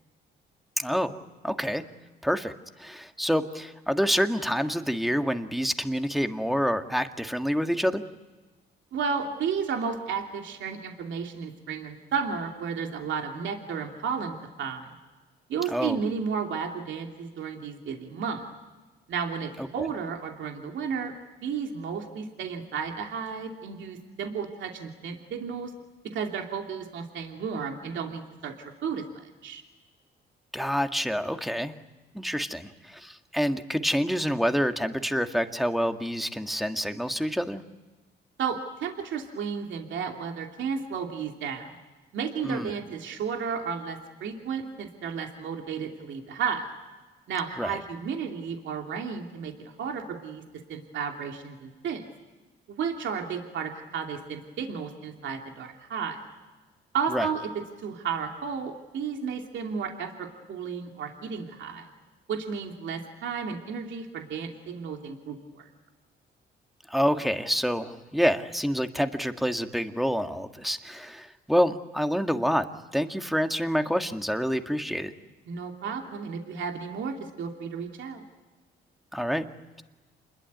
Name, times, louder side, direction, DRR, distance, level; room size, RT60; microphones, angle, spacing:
voice 1, 0.8-1.2 1.4-1.8 2.2-2.5 2.8-8.0 15.7-16.0 19.8-19.9 30.5-31.7 32.1-37.6 42.4-42.7 47.6-47.8 57.1-57.3 66.9-72.7 72.9-75.1 79.1-79.5, equal, ahead, 6 dB, 1.8 m, -27 dB
voice 2, 8.9-14.9 15.5-18.4 19.1-21.1 21.4-25.7 26.1-28.5 28.8-29.6 38.4-41.7 42.1-46.7 47.3-49.5 49.8-50.4 50.7-52.0 52.7-56.3 56.9-57.5 57.8-61.9 62.3-65.7 75.5-78.2, right 6 dB, 70° right, 3 dB, 2.8 m, -33 dB
28.0 x 21.5 x 9.4 m, 1.2 s
cardioid pair, 90°, 20 cm